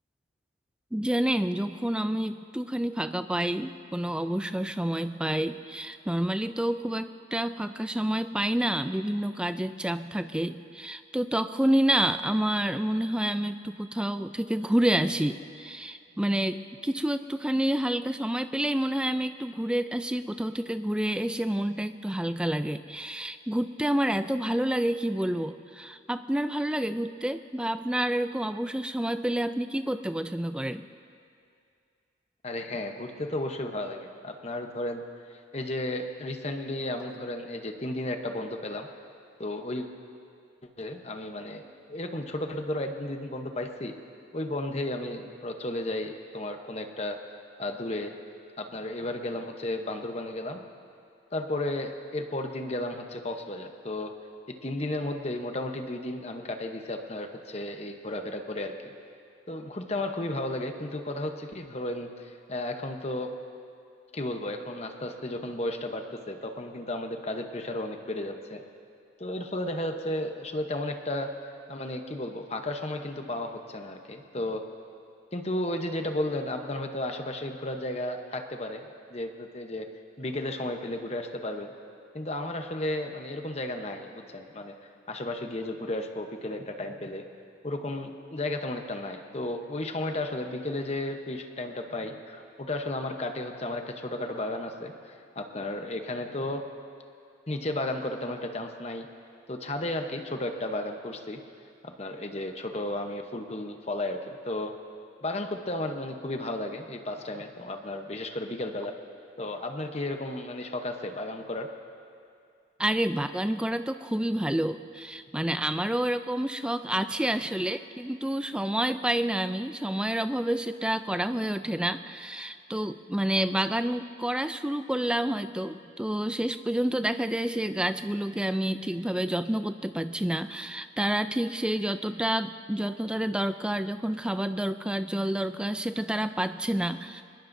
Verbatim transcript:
জানেন, যখন আমি একটুখানি ফাঁকা পাই, কোনো অবসর সময় পাই, নর্মালি তো খুব একটা ফাঁকা সময় পাই না, বিভিন্ন কাজের চাপ থাকে, তো তখনই না আমার মনে হয় আমি একটু কোথাও থেকে ঘুরে আসি। মানে কিছু একটুখানি হালকা সময় পেলেই মনে হয় আমি একটু ঘুরে আসি, কোথাও থেকে ঘুরে এসে মনটা একটু হালকা লাগে। ঘুরতে আমার এত ভালো লাগে কি বলবো। আপনার ভালো লাগে ঘুরতে? বা আপনার এরকম অবসর সময় পেলে আপনি কি করতে পছন্দ করেন? আরে হ্যাঁ, ঘুরতে তো অবশ্যই ভালো লাগে। আপনার ধরেন এই যে রিসেন্টলি আমি ধরেন এই যে তিন দিনের একটা বন্ধ পেলাম। তো ওই যে আমি মানে এরকম ছোটখাটো ধরো একদিন দুই দিন বন্ধ পাইছি, ওই বন্ধেই আমি ধরো চলে যাই তোমার কোন একটা আহ, দূরে। আপনার এবার গেলাম হচ্ছে বান্দরবানে গেলাম। তারপরে এর পর দিন গেলাম হচ্ছে কক্সবাজার। তো এই তিন দিনের মধ্যেই মোটামুটি দুই দিন আমি কাটাই দিছি আপনার হচ্ছে এই ঘোরাফেরা করে আর কি। তো ঘুরতে আমার খুবই ভালো লাগে, কিন্তু কথা হচ্ছে কি ধরেন আহ, এখন তো কি বলবো, এখন আস্তে আস্তে যখন বয়সটা বাড়তেছে তখন কিন্তু আমাদের কাজের প্রেশারও অনেক বেড়ে যাচ্ছে। তো এর ফলে দেখা যাচ্ছে আসলে তেমন একটা আহ, মানে কি বলবো, ফাঁকা সময় কিন্তু পাওয়া হচ্ছে না আর কি। তো কিন্তু ওই যে যেটা বললেন, আপনার হয়তো আশেপাশে ঘোরার জায়গা থাকতে পারে, যে যে বিকেলে সময় পেলে ঘুরে আসতে পারবেন। কিন্তু আমার আসলে মানে এরকম জায়গা নাই, বুঝছেন? মানে আশেপাশে গিয়ে যে ঘুরে আসবো বিকেলে একটা টাইম পেলে, ওরকম জায়গা তেমন একটা নাই। তো ওই সময়টা আসলে বিকেলে যে ফ্রি টাইমটা পাই, ওটা আসলে আমার কাটে হচ্ছে, আমার একটা ছোটখাটো বাগান আছে আপনার এখানে। তো নিচে বাগান করার তেমন একটা চান্স নাই, তো ছাদে আর কি ছোট একটা বাগান করছি। আপনার এই যে ছোট আমি ফুল টুল ফলাই আর কি। তো বাগান করতে আমার মানে খুবই ভালো লাগে এই পাঁচ টাইমে, তো আপনার বিশেষ করে বিকেল বেলা। তো আপনার কি এরকম মানে শখ আছে বাগান করার? আরে বাগান করা তো খুবই ভালো। মানে আমারও এরকম শখ আছে আসলে, কিন্তু সময় পাই না, আমি সময়ের অভাবে সেটা করা হয়ে ওঠে না। তো মানে বাগান করা শুরু করলাম হয়তো, তো শেষ পর্যন্ত দেখা যায় সে গাছগুলোকে আমি ঠিকভাবে যত্ন করতে পারছি না। তারা ঠিক সেই যতটা যত্ন তাদের দরকার, যখন খাবার দরকার, জল দরকার, সেটা তারা পাচ্ছে না।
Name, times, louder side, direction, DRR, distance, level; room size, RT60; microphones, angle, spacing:
voice 1, 0.9-30.9 112.8-137.2, right 1 dB, 5° right, 10 dB, 0.3 m, -29 dB
voice 2, 32.4-35.0 35.3-38.9 39.4-39.9 40.8-43.9 44.3-47.2 47.6-48.1 48.6-50.6 51.3-54.1 54.6-58.9 59.5-63.3 64.1-68.6 69.2-71.3 71.7-74.6 75.3-79.9 80.2-81.7 82.1-84.7 85.1-87.3 87.6-96.6 97.5-99.1 99.5-101.4 101.8-104.7 105.2-108.9 109.4-111.7, left 1 dB, 35° left, 5 dB, 0.9 m, -33 dB
22.0 x 20.5 x 2.7 m, 2.4 s
head